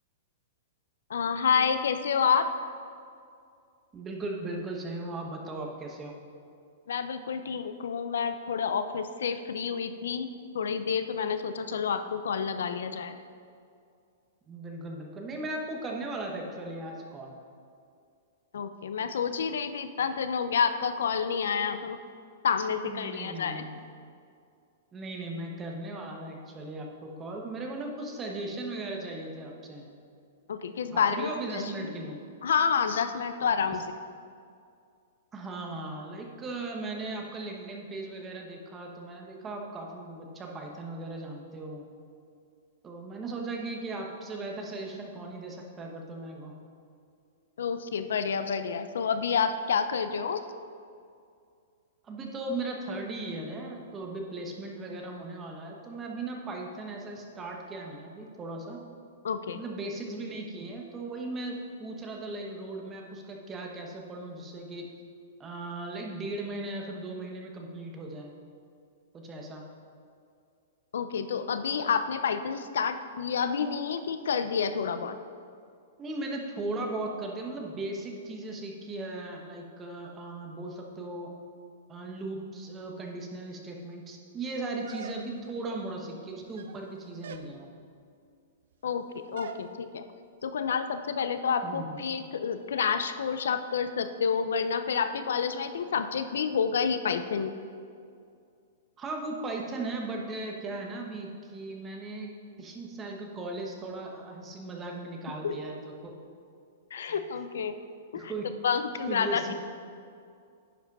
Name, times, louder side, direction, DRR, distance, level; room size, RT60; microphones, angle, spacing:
voice 1, 1.1-2.5 6.9-10.3 10.5-13.2 18.5-22.0 22.4-23.6 30.5-31.9 32.4-33.8 47.6-50.4 59.2-59.6 70.9-75.2 88.8-90.0 90.4-97.5 105.4-105.6 106.9-107.8 108.1-108.3 108.6-109.5, left 6 dB, 85° left, 10 dB, 0.5 m, -29 dB
voice 2, 3.9-6.1 14.5-17.3 22.8-23.7 24.9-29.9 30.9-32.2 35.3-41.8 42.8-46.5 52.0-58.8 59.5-64.9 65.4-68.3 69.1-69.6 76.0-81.3 81.9-87.7 91.6-92.0 99.0-102.3 102.6-106.2 107.0-107.2 108.2-108.5 109.1-109.5, right 2 dB, 15° right, 1 dB, 1.0 m, -37 dB
sound 1, 84.8-85.6 86.4-86.8 87.2-87.5 89.4-89.7, right 6 dB, 70° right, 0.5 m, -43 dB
9.9 x 5.1 x 5.4 m, 2.3 s
hypercardioid pair, 155°, 0 cm